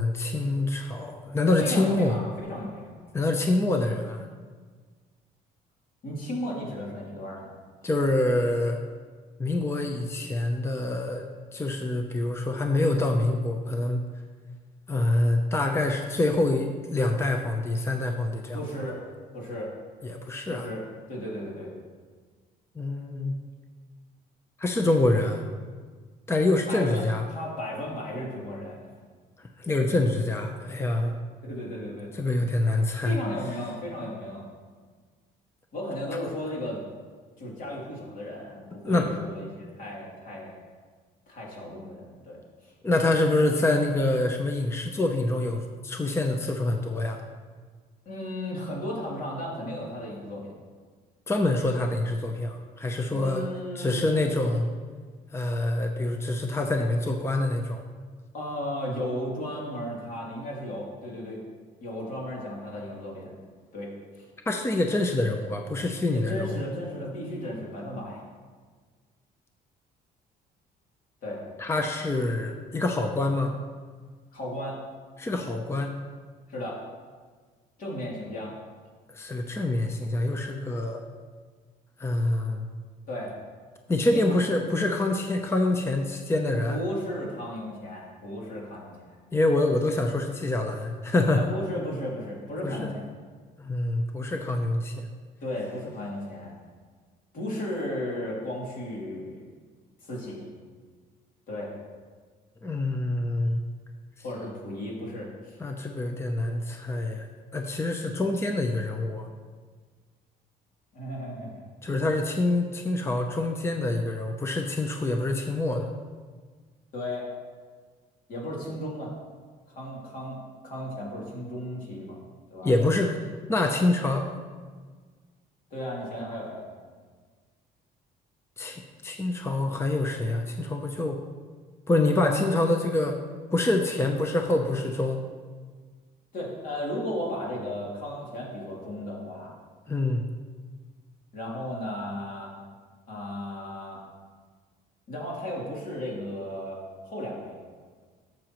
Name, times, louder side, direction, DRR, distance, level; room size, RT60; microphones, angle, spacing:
voice 1, 0.0-2.2 3.1-4.2 7.8-8.8 9.4-11.3 11.5-14.0 14.9-18.6 20.0-20.7 22.8-23.4 24.6-25.4 26.3-27.2 29.6-31.1 32.1-33.2 38.8-39.1 42.8-47.2 51.3-53.4 53.8-54.7 55.3-57.8 64.5-66.6 71.6-73.5 75.2-76.0 79.1-81.0 82.0-82.7 83.9-86.8 89.3-91.4 92.6-92.9 93.6-95.1 102.6-103.6 105.6-107.2 107.5-109.3 111.8-115.9 122.6-123.1 123.5-124.3 128.6-131.2 131.9-133.2 133.5-135.2 139.9-140.2, left 2 dB, 15° left, 4 dB, 0.7 m, -26 dB
voice 2, 1.6-3.0 6.0-7.5 18.5-19.0 19.3-19.7 20.5-20.8 21.1-21.7 26.7-28.8 29.7-29.8 31.4-32.1 33.0-34.4 35.7-36.8 37.4-40.5 41.3-42.7 48.0-50.6 53.1-54.3 58.3-61.4 61.8-63.3 63.7-64.3 66.1-68.2 71.2-71.4 74.3-74.8 76.5-76.8 77.8-78.5 83.1-83.3 84.1-84.3 86.5-89.2 91.3-93.1 95.4-96.5 97.3-99.5 100.0-100.5 101.5-101.7 104.2-105.6 110.9-111.6 116.9-117.3 118.3-119.1 119.7-122.2 122.5-122.7 125.7-126.7 136.3-139.6 141.3-142.5 143.1-144.0 145.1-146.8 147.0-147.6, left 1 dB, 55° left, -4 dB, 3.0 m, -35 dB
12.0 x 7.5 x 3.0 m, 1.5 s
cardioid pair, 110°, 17 cm